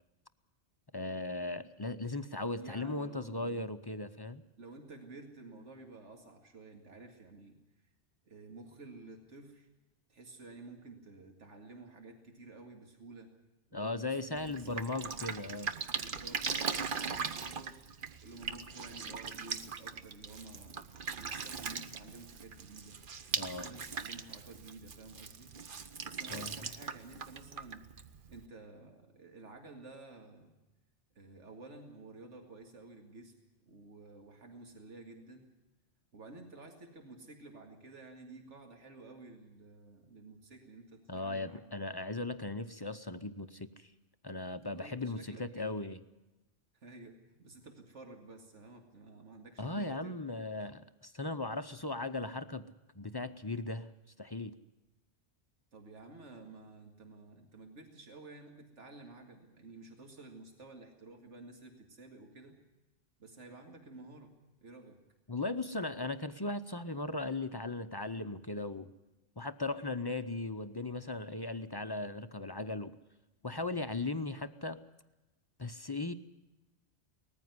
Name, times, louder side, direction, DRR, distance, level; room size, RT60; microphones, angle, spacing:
voice 1, 0.9-4.4 13.7-15.7 23.4-23.7 26.3-26.5 41.1-43.9 44.2-46.0 49.6-52.7 53.0-53.9 54.2-54.5 65.3-68.9 69.4-72.9 73.4-74.8 75.6-76.1, left 2 dB, 25° left, 11 dB, 0.5 m, -37 dB
voice 2, 2.6-3.7 4.6-7.6 8.3-9.7 10.1-13.3 13.7-14.9 15.9-17.8 18.2-20.8 21.2-23.0 23.4-25.5 26.0-27.9 28.3-30.6 31.2-33.3 33.6-35.5 36.1-41.6 44.7-45.8 46.7-50.1 55.7-62.6 63.2-64.3 64.6-65.0, right 3 dB, 80° right, 4 dB, 2.4 m, -52 dB
Drip, 14.4-28.4, right 5 dB, 50° right, 1.0 m, -40 dB
19.5 x 14.5 x 9.5 m, 1.0 s
omnidirectional pair, 1.2 m